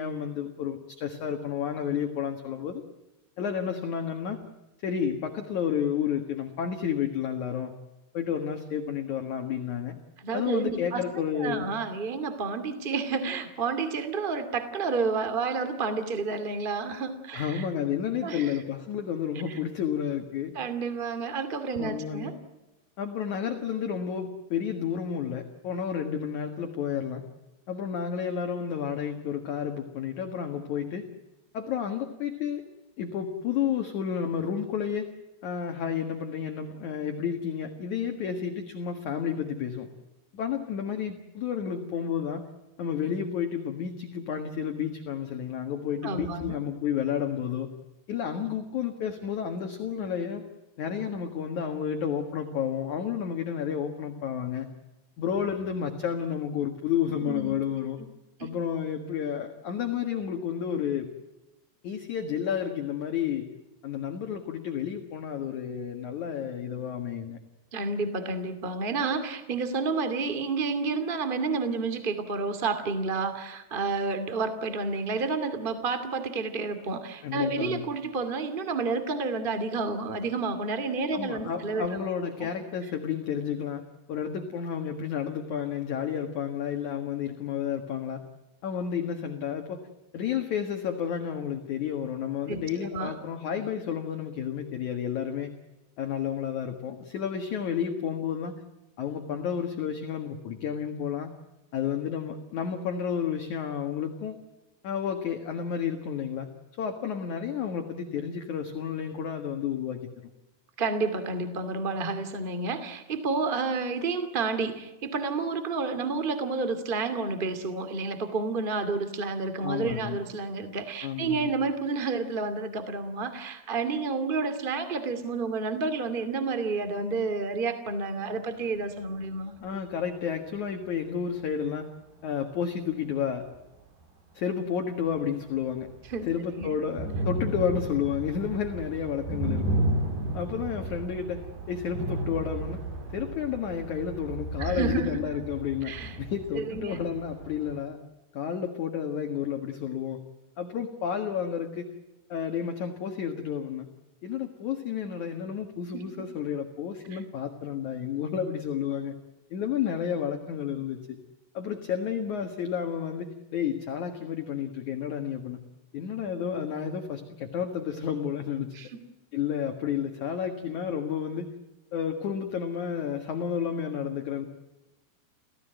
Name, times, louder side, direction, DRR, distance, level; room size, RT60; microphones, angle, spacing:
voice 1, 0.0-2.8 3.4-4.4 4.8-7.7 8.1-10.0 10.3-11.7 17.3-20.6 21.8-22.3 23.0-27.2 27.7-31.1 31.5-32.6 33.0-35.1 35.4-39.9 40.3-42.4 42.8-47.7 48.1-50.4 50.8-54.7 55.2-58.0 58.4-61.1 61.8-63.5 63.8-67.4 77.2-77.8 81.1-83.8 84.1-88.2 88.6-89.8 90.1-95.5 96.0-98.6 99.0-101.3 101.7-104.4 104.8-106.5 106.8-110.1 119.6-120.2 121.0-121.5 129.6-131.9 132.2-133.4 134.3-135.9 136.2-139.8 140.3-142.8 143.1-148.0 148.3-150.2 150.6-151.9 152.3-153.9 154.2-159.1 159.5-161.2 161.5-165.6 165.9-168.8 169.3-171.5 171.9-174.5, left 8 dB, 55° left, 5 dB, 2.7 m, -31 dB
voice 2, 10.2-11.0 11.3-17.7 18.2-18.5 19.4-19.6 20.5-22.3 46.0-46.6 57.1-57.6 58.4-58.5 67.7-81.9 82.4-82.5 92.5-93.1 110.8-129.6 136.1-136.3 136.6-136.7 144.6-145.2 145.8-146.2 146.5-147.0 155.9-156.0 157.1-157.2 168.7-169.0, right 4 dB, 20° right, 10 dB, 1.7 m, -30 dB
sound 1, 129.0-129.1 129.6-129.7 130.7-130.8 131.4-131.5 133.5-133.6 134.0-134.1 135.2-135.3 135.5-147.8, right 1 dB, 70° right, 5.4 m, -33 dB
29.5 x 16.5 x 9.1 m, 1.0 s
omnidirectional pair, 4.7 m